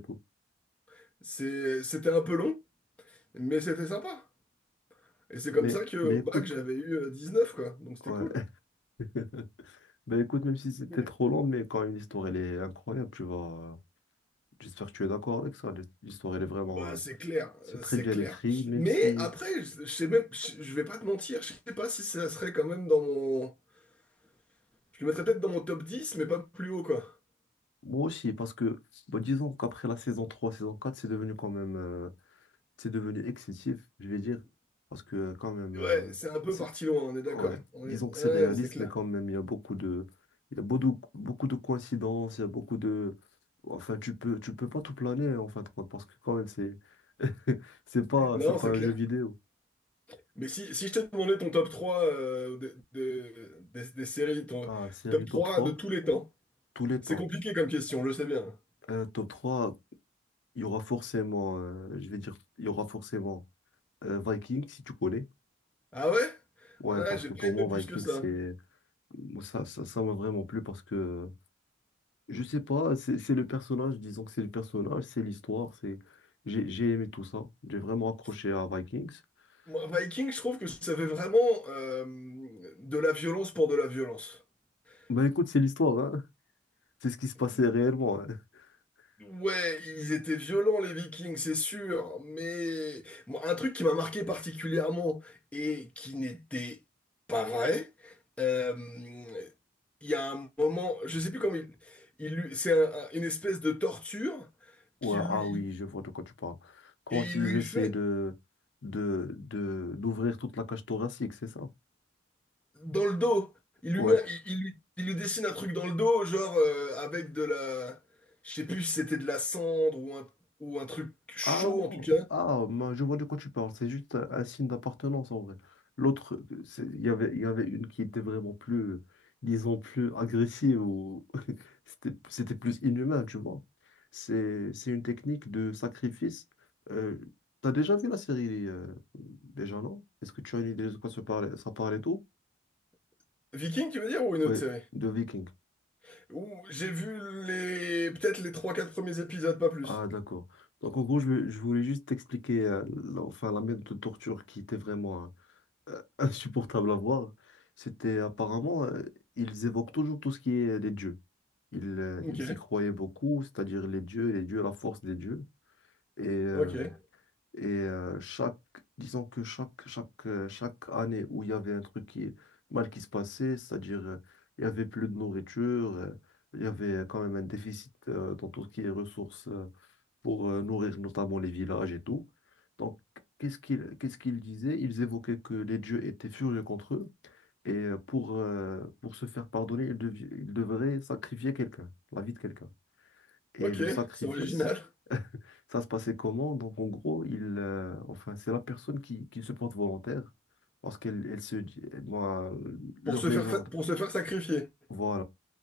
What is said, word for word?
C'est c'était un peu long, mais c'était sympa et c'est comme ça Mais, mais qu'au bac, écoute, j'avais eu, heu, dix-neuf quoi, donc c'était ouais. cool. Ben écoute, même si c'était trop long, mais quand une histoire elle est incroyable, tu vas. J'espère que tu es d'accord avec ça. L'histoire elle est vraiment. Bah, c'est clair, C'est heu, très c'est bien clair. écrit, même Mais si. après, je je sais même je je vais pas te mentir, je sais pas si ça serait quand même dans mon je le mettrais peut-être dans mon top dix, mais pas plus haut, quoi. Moi aussi, parce que bah, disons qu'après la saison trois saison quatre c'est devenu quand même. euh, c'est devenu excessif, je vais dire. Parce que quand même. euh, Ouais, c'est un peu c'est- parti loin, on est d'accord. ouais, On est disons que c'est ouais, c'est réaliste, mais clair. quand même, il y a beaucoup de. Il y a beaucoup, beaucoup de coïncidences, il y a beaucoup de. Enfin, tu peux, tu peux pas tout planer en fin de compte, parce que quand même, c'est. C'est pas, c'est Non, pas c'est un jeu clair. vidéo. Mais si, si je te demandais ton top trois euh, de- de- des, des séries, ton Ah, top série top trois de trois tous les temps, tous les c'est temps. compliqué comme question, je sais bien. Euh, top trois il y aura forcément, euh, je vais dire, il y aura forcément euh, Vikings, si tu connais. Ah ouais? Ouais, Ouais, parce j'ai que pas pour aimé moi, plus que Vikings, ça. c'est. Moi, Ça, ça, ça m'a vraiment plu parce que, je sais pas, c'est c'est le personnage, disons que c'est le personnage, c'est l'histoire, c'est. J'ai j'ai aimé tout ça. J'ai vraiment accroché à Vikings. Moi, Viking, je trouve que ça fait vraiment euh, de la violence pour de la violence. Bah écoute, c'est l'histoire, hein. C'est ce qui se passait réellement, hein. Ouais, ils étaient violents les Vikings, c'est sûr, mais moi, un truc qui m'a marqué particulièrement et qui n'était pas vrai, euh, il y a un moment, je sais plus comment il, il lui- c'est un- un- une espèce de torture qui Ouais, ah lui oui, je vois de quoi tu parles. et Quand il ils lui essaient fait de, de, de, d'ouvrir toute la cage thoracique, c'est ça? dans le dos, il lui met, Ouais. il, il lui, il lui dessine un truc dans le dos, genre euh, avec de la, je sais plus si c'était de la cendre ou un ou un truc Ah, chaud en tout cas. ah, moi, je vois de quoi tu parles. C'est juste un, un signe d'appartenance en vrai. L'autre, c'est- il y avait, il y avait une qui était vraiment plus, disons, plus agressive ou c'était, c'était plus inhumain, tu vois. C'est, c'est une technique de sacrifice. Euh, T'as déjà vu la série, euh, déjà, non? Est-ce que tu as une idée de quoi ça parlait, ça parlait tout? Viking, tu veux dire, ou une autre Oui, série? de Viking. Ouh, j'ai vu les peut-être les trois quatre premiers épisodes, pas plus. Ah, d'accord. Donc, en gros, je, vais- je voulais juste t'expliquer euh, la, enfin, la méthode de torture qui était vraiment euh, insupportable à voir. C'était apparemment, euh, ils évoquent toujours tout ce qui est des dieux. Ils, euh, ils y Ok, croyaient beaucoup, c'est-à-dire les dieux, les dieux, la force des dieux. Et, euh, ok. et euh, chaque, disons que chaque, chaque, euh, chaque année où il y avait un truc qui, mal qui se passait, c'est-à-dire euh, il y avait plus de nourriture, euh, il y avait quand même un déficit euh, dans tout ce qui est ressources euh, pour euh, nourrir notamment les villages et tout. Donc, qu'est-ce qu'ils qu'est-ce qu'ils disaient? Ils évoquaient que les dieux étaient furieux contre eux et euh, pour, euh, pour se faire pardonner, ils, devi- ils devraient sacrifier quelqu'un, la vie de quelqu'un. Et Ok, le c'est sacrifice, original. ça se passait comment? Donc en gros, il, euh, enfin, c'est la personne qui, qui se porte volontaire parce qu'elle elle se dit, moi, euh, Pour leur se faire, fa- légende, pour se faire sacrifier. voilà.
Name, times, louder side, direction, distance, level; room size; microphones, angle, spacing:
voice 1, 0.9-2.6 3.3-4.2 5.3-8.3 10.9-11.0 16.7-23.5 24.9-27.1 35.7-38.9 48.4-48.9 50.4-56.3 57.1-58.5 65.9-66.4 66.9-68.3 79.7-84.4 84.9-85.0 89.2-96.8 97.3-99.5 100.0-104.5 105.0-105.7 107.1-107.9 112.8-113.5 113.8-118.0 118.4-120.3 120.6-122.3 143.5-144.8 146.0-150.0 162.2-162.6 166.5-166.9 193.6-194.9 203.1-204.7, left 2 dB, 5° left, 0.4 m, -31 dB
voice 2, 6.0-6.4 8.1-8.4 9.1-9.7 10.1-13.8 14.6-17.0 17.8-19.3 27.8-28.8 29.1-32.1 32.8-34.4 34.9-36.1 37.3-37.6 37.9-40.0 40.6-43.1 43.7-46.8 47.2-49.3 54.7-55.3 55.6-55.7 56.8-57.2 58.9-59.7 60.6-63.4 64.0-65.2 66.8-68.5 69.2-71.3 72.3-76.0 76.5-79.2 85.1-86.2 87.0-88.6 105.0-106.7 107.1-108.3 108.8-111.7 114.0-114.2 121.4-122.0 122.3-125.6 126.0-129.0 129.4-131.7 132.0-133.6 134.1-136.4 136.9-137.2 137.6-142.2 144.4-144.6 144.9-145.5 149.9-150.4 150.8-155.3 155.9-157.3 157.8-159.1 159.4-161.1 161.7-165.4 166.2-166.9 167.5-168.5 169.0-172.3 172.7-174.2 174.6-176.2 176.5-179.7 180.2-182.2 182.8-182.9 183.4-187.1 187.6-191.9 192.1-192.7 193.5-194.0 194.4-194.6 195.1-195.2 195.7-200.3 200.8-203.6 204.9-205.2, left 3 dB, 70° left, 0.5 m, -32 dB
2.8 x 2.6 x 2.6 m
head